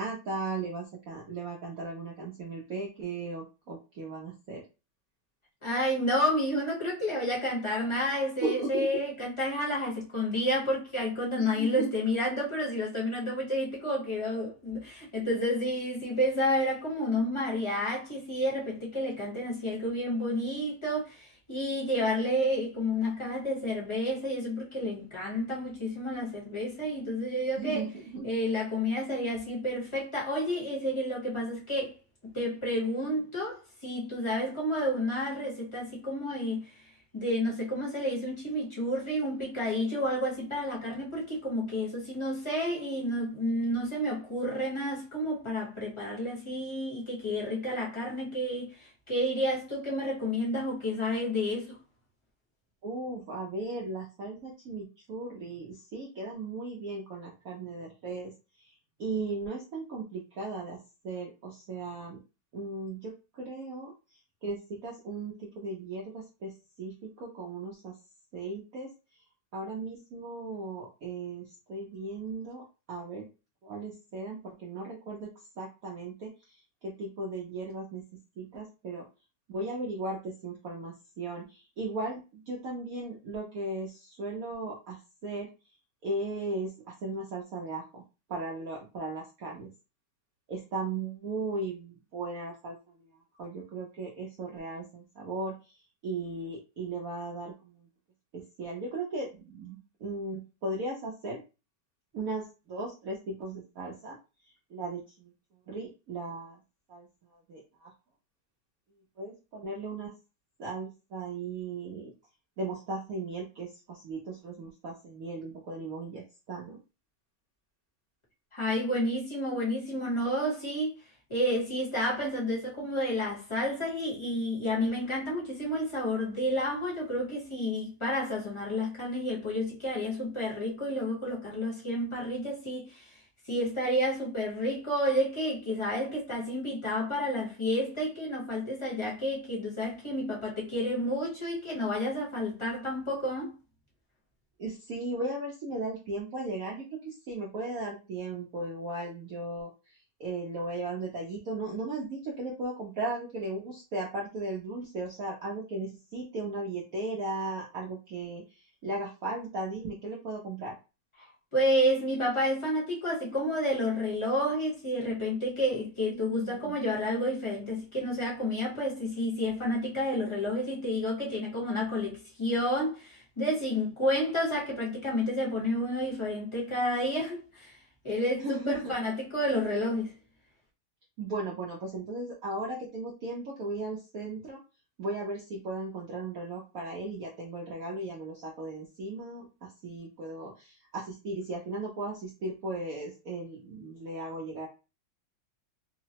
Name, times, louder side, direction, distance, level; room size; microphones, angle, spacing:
voice 1, 0.0-4.6 8.4-8.9 11.4-11.9 27.5-28.3 52.8-58.3 58.6-58.7 59.0-60.8 61.0-62.2 62.5-66.5 66.8-67.9 68.3-68.9 69.5-73.3 73.6-78.0 78.4-79.1 79.5-85.5 86.0-88.0 88.3-89.7 90.5-93.1 93.4-97.9 98.3-101.4 102.1-104.2 104.7-105.3 105.7-106.6 106.9-107.9 109.2-110.1 110.6-112.1 112.6-116.8 144.6-160.7 166.1-166.7 178.4-179.0 181.2-184.6 185.0-194.7, right 2 dB, 75° right, 0.8 m, -37 dB
voice 2, 5.6-27.8 28.2-31.9 32.3-36.7 37.1-51.8 118.5-120.9 121.3-133.1 133.5-143.5 161.5-177.8 178.0-180.1, equal, 25° left, 0.7 m, -30 dB
3.7 x 2.0 x 2.8 m
omnidirectional pair, 2.3 m